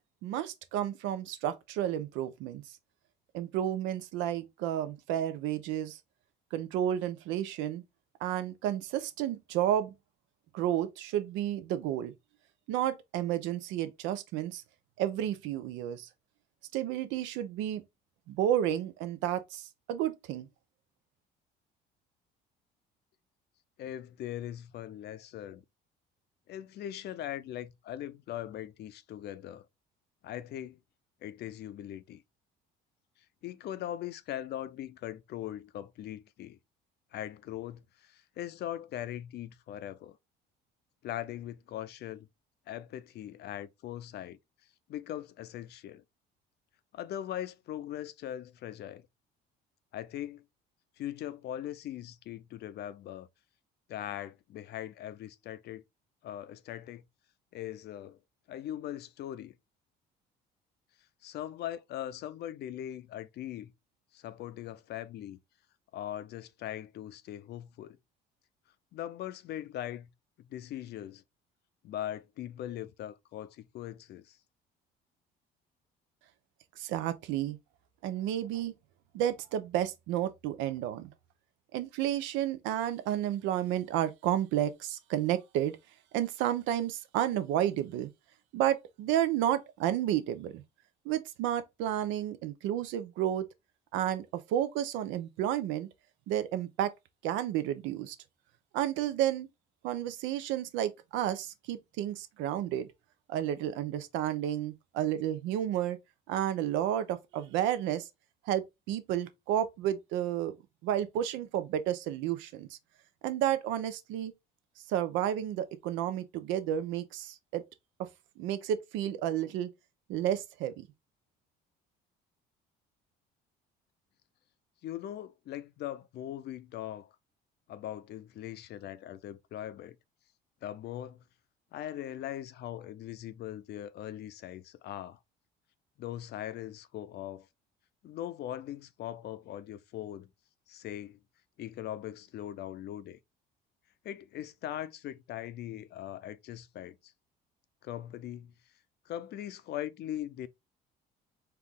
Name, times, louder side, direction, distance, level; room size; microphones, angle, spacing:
voice 1, 0.2-2.6 3.3-6.0 6.5-7.8 8.2-9.9 10.5-12.1 12.7-14.6 15.0-16.1 16.7-17.8 18.3-20.5 76.8-77.6 78.0-78.7 79.1-81.1 81.7-85.8 86.1-88.1 88.5-90.6 91.0-93.5 93.9-95.9 96.3-96.9 97.2-98.2 98.7-99.5 99.8-102.9 103.3-106.0 106.3-108.1 108.5-110.5 110.8-112.8 113.2-114.3 114.9-117.6 118.0-118.1 118.4-119.7 120.1-120.9, right 11 dB, 80° right, 0.8 m, -31 dB
voice 2, 23.8-25.6 26.5-29.7 30.2-30.8 31.2-32.2 33.4-36.6 37.1-40.2 41.0-42.3 42.7-44.4 44.9-46.0 46.9-49.0 49.9-50.4 51.0-53.3 53.9-55.8 56.2-57.0 57.5-58.2 58.5-59.5 61.2-63.7 64.1-65.4 65.9-68.0 68.9-70.1 70.5-71.2 71.8-74.4 124.8-127.1 127.7-130.0 130.6-131.2 131.7-135.2 136.0-137.5 138.0-140.3 140.7-141.2 141.6-143.2 144.0-147.1 147.8-148.5 149.1-150.5, left 12 dB, 60° left, 0.6 m, -40 dB
4.5 x 2.6 x 3.7 m
supercardioid pair, 95°, 19 cm